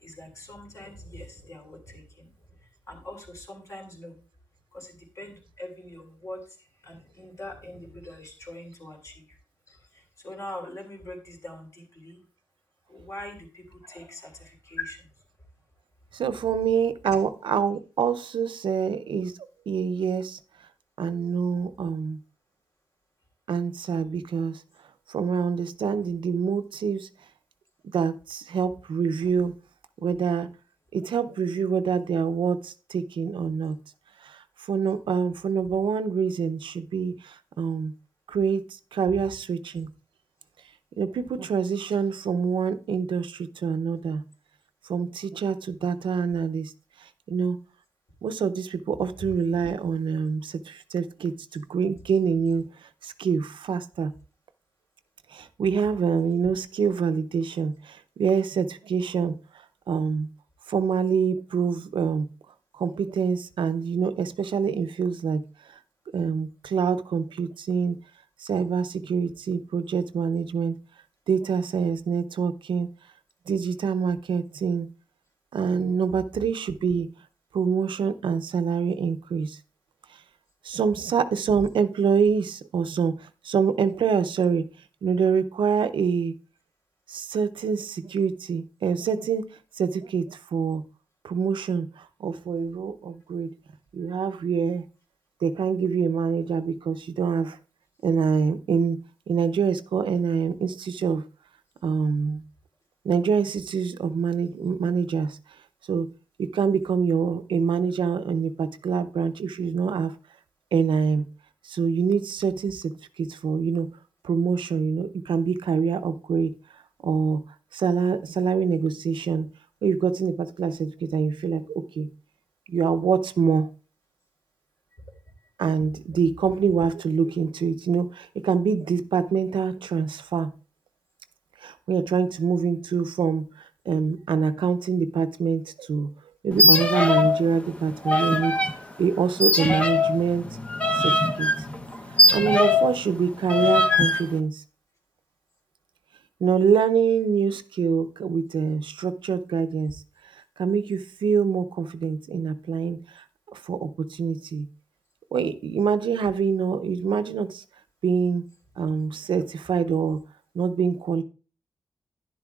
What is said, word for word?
It's like sometimes yes, they are worth taking, and also sometimes no, because it depends heavily on what an in that individual is trying to achieve. So now let me break this down deeply. Why do people take certifications? So for me, I'll, I'll also say is a yes and no um answer, because from my understanding, the motives that help review whether it help review whether they are worth taking or not. For no, um, for number one reason should be um, create career switching. You know, people transition from one industry to another, from teacher to data analyst. You know, most of these people often rely on um, certif- certificates to gain gain a new skill faster. We have, um, you know, skill validation, where certification um, formally prove um, competence, and you know, especially in fields like um, cloud computing, cybersecurity, project management, data science, networking, digital marketing. And number three should be promotion and salary increase. Some sa- some employees or some some employers, sorry, you know, they require a certain security, a certain certificate for promotion or for a role upgrade. You have where they can't give you a manager because you don't have N I M. In in Nigeria, it's called N I M, Institute of um Nigeria Institute of Manage, Managers. So you can't become your a manager in a particular branch if you do not have N I M. So you need certain certificates for you know promotion. You know it can be career upgrade or salary salary negotiation. Where you've gotten a particular certificate and you feel like okay, you are worth more, and the company will have to look into it. You know, it can be departmental transfer when you're trying to move into from um, an accounting department to maybe another managerial department where you need a, also a management certificate. And number four should be career confidence. You know, learning new skill c- with uh, structured guidance can make you feel more confident in applying for opportunity. Well, imagine having no, imagine not being um, certified or not being qualified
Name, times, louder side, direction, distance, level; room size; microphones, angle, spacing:
voice 1, 0.0-2.3 2.9-4.1 4.7-6.4 6.8-9.1 10.2-12.2 12.9-15.0, left 2 dB, 40° left, 3.3 m, -42 dB
voice 2, 16.1-19.3 19.7-20.4 21.0-22.2 23.5-24.6 25.1-27.1 27.9-29.5 30.0-30.5 30.9-33.8 34.2-37.9 38.3-38.6 38.9-39.9 41.0-44.2 44.9-46.7 47.0-47.6 48.2-54.1 55.3-60.3 60.7-62.3 62.7-65.4 66.1-68.0 68.4-70.8 71.3-72.9 73.5-74.9 75.5-77.1 77.5-79.6 80.6-84.7 85.0-86.3 87.1-89.5 89.8-90.8 91.2-93.5 93.9-94.8 95.4-97.6 98.0-101.2 101.8-102.4 103.0-105.4 105.9-106.1 106.4-110.1 110.7-111.3 111.6-113.9 114.2-116.5 117.0-117.4 117.7-119.5 119.8-122.1 122.7-123.7 125.6-130.5 131.6-136.1 136.4-138.6 139.0-140.5 140.9-141.5 142.3-144.6 146.4-150.0 150.3-153.2 153.5-154.7 155.3-157.6 158.0-158.4 158.8-160.2 160.5-161.2, right 6 dB, 90° right, 0.6 m, -25 dB
Swing Horn, 136.5-137.4 137.7-138.7 139.4-143.0 143.5-144.2, left 1 dB, 15° left, 0.8 m, -20 dB
11.0 x 10.5 x 2.4 m
wide cardioid pair, 135°, 8 cm